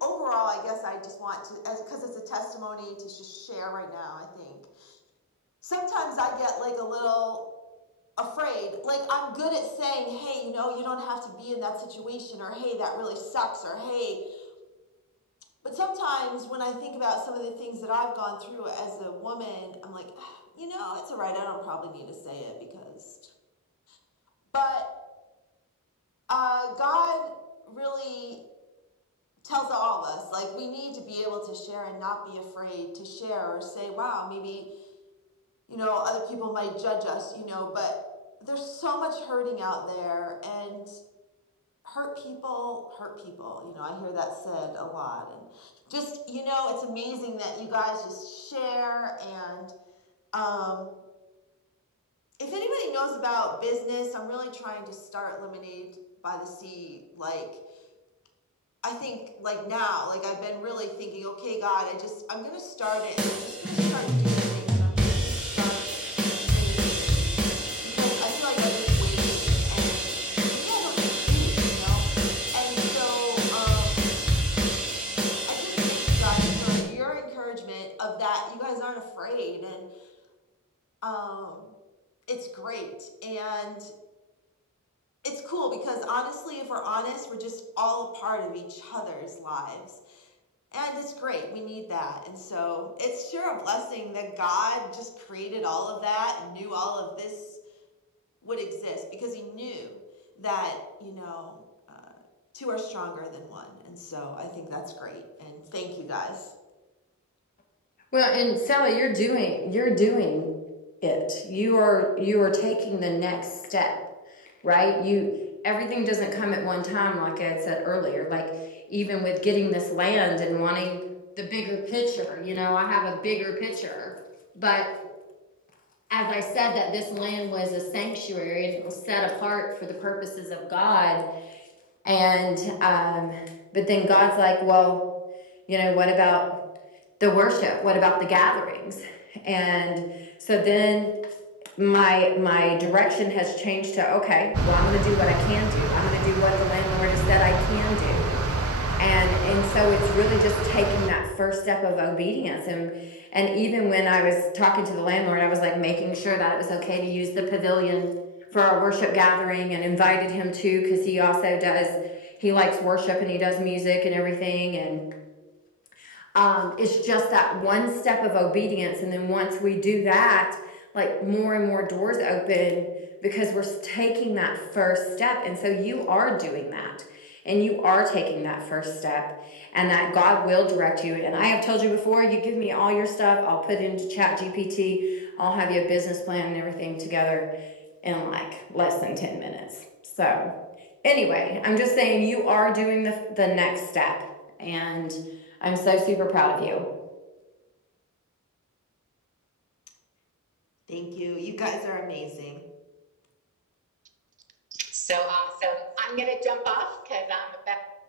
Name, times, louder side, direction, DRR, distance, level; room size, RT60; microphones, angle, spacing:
voice 1, 0.0-5.0 5.6-7.4 8.2-14.4 15.6-23.0 24.5-24.8 26.3-27.3 27.7-28.4 29.4-34.6 35.7-37.9 38.4-41.0 41.8-49.7 50.3-50.9 52.4-55.9 56.2-57.4 58.8-65.8 66.3-67.3 67.8-74.1 75.5-79.8 81.0-81.7 82.3-83.9 85.2-90.2 90.7-97.4 98.4-100.0 100.4-101.6 101.9-102.0 102.5-106.5 200.9-202.7, left 2 dB, 85° left, 5 dB, 1.5 m, -31 dB
sound 1, 62.8-76.8, equal, 5° right, 1.9 m, -26 dB
voice 2, 108.1-110.5 111.0-113.4 113.7-114.0 114.6-115.3 115.6-118.5 118.9-121.0 121.4-124.1 124.5-125.1 126.1-131.3 132.0-135.0 135.7-136.4 137.2-141.1 141.8-148.2 149.0-158.1 158.5-161.9 162.2-165.0 166.0-170.5 170.9-172.9 173.2-187.7 188.0-189.6 190.2-190.5 191.0-194.2 194.6-195.2 195.6-196.9, left 2 dB, 40° left, 3 dB, 1.6 m, -23 dB
harlingen beach small waves, 144.5-151.1, right 2 dB, 85° right, 1.3 m, -26 dB
voice 3, 204.7-207.7, right 4 dB, 35° right, 7 dB, 0.9 m, -28 dB
12.5 x 5.6 x 4.7 m, 1.2 s
head